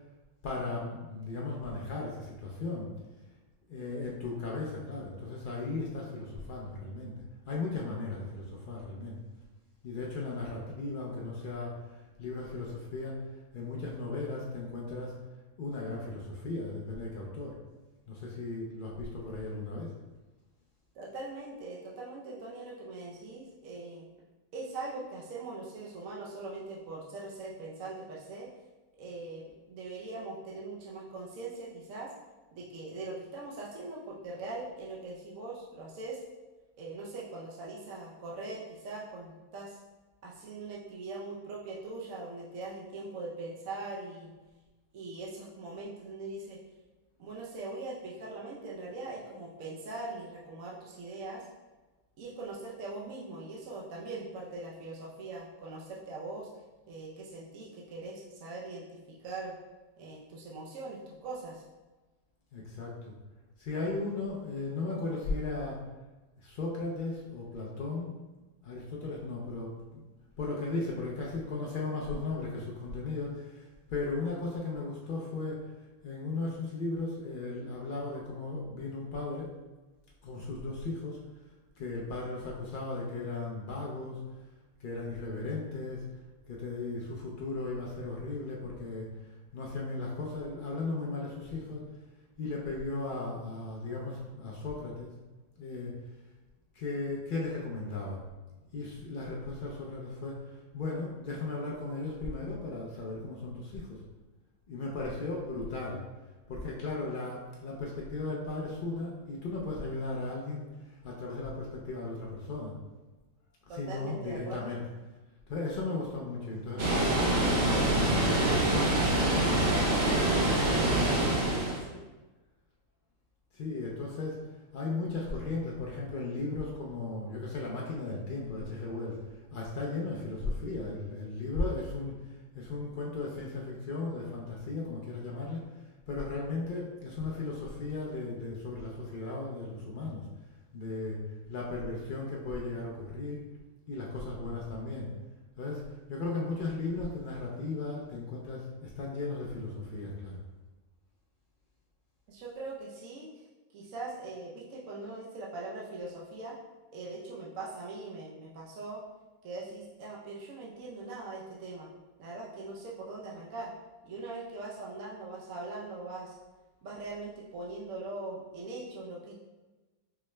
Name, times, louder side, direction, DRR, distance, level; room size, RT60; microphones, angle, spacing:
voice 1, 0.4-2.9 3.7-7.1 7.5-9.2 9.8-13.2 13.5-15.1 15.6-17.6 18.1-19.9 62.5-63.1 63.6-65.8 66.4-68.2 68.6-70.0 70.4-75.6 76.0-79.5 80.2-81.2 81.8-84.2 84.8-86.1 86.5-91.8 92.4-95.1 95.6-95.9 96.7-98.2 98.7-104.0 104.7-106.0 106.5-112.8 113.7-114.8 115.5-118.9 121.0-121.3 123.5-124.4 124.7-129.2 129.5-140.3 140.7-141.2 141.5-143.5 143.9-145.1 145.6-150.4, left 3 dB, 80° left, -3 dB, 0.4 m, -36 dB
voice 2, 20.9-24.0 24.5-28.5 29.0-32.1 32.5-36.2 36.8-39.8 40.2-44.3 44.9-46.6 47.2-51.5 52.2-56.5 56.9-59.5 60.0-61.6 113.7-114.7 120.6-122.0 152.3-153.3 153.7-156.6 156.9-159.0 159.4-161.9 162.2-163.7 164.0-166.4 166.8-169.3, right 3 dB, 70° right, -4 dB, 1.0 m, -41 dB
Water, 116.8-121.8, right 1 dB, 50° right, 0.6 m, -25 dB
4.6 x 2.2 x 3.0 m, 1.2 s
omnidirectional pair, 1.6 m